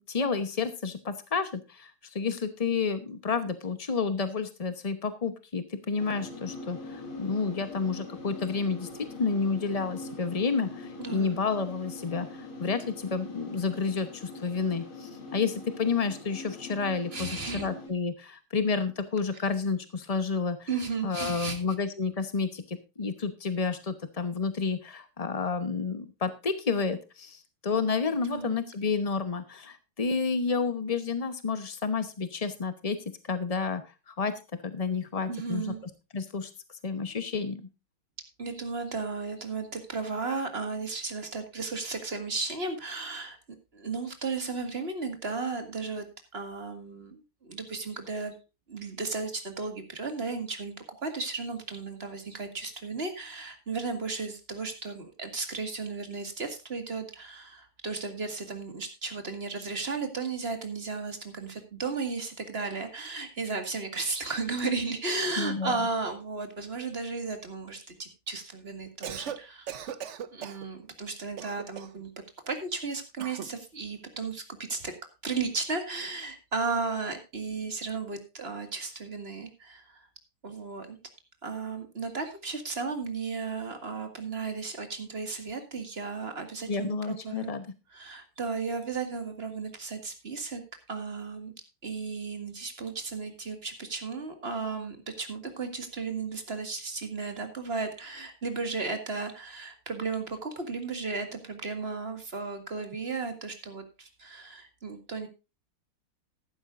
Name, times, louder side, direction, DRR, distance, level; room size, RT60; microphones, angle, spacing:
voice 1, 0.0-20.7 21.0-33.0 33.2-34.3 34.6-35.7 36.1-36.5 36.8-37.7 65.4-65.8 86.7-87.6, left 5 dB, 55° left, 10 dB, 0.4 m, -30 dB
sound 1, 6.0-17.9, left 3 dB, 75° left, 3.5 m, -43 dB
voice 2, 11.0-11.4 17.1-17.7 20.7-21.6 28.3-28.6 35.3-35.8 38.4-43.4 43.7-46.1 46.3-48.3 48.7-69.9 70.3-72.1 72.5-74.9 75.2-80.1 80.4-81.0 81.4-87.5 87.9-90.6 90.9-91.5 91.8-105.3, right 4 dB, 30° right, 7 dB, 2.1 m, -34 dB
Cough, 68.9-69.4 69.7-70.7 71.4-72.0 73.2-73.5, right 8 dB, 75° right, 0.6 m, -38 dB
14.0 x 11.5 x 2.5 m, 0.28 s
omnidirectional pair, 2.3 m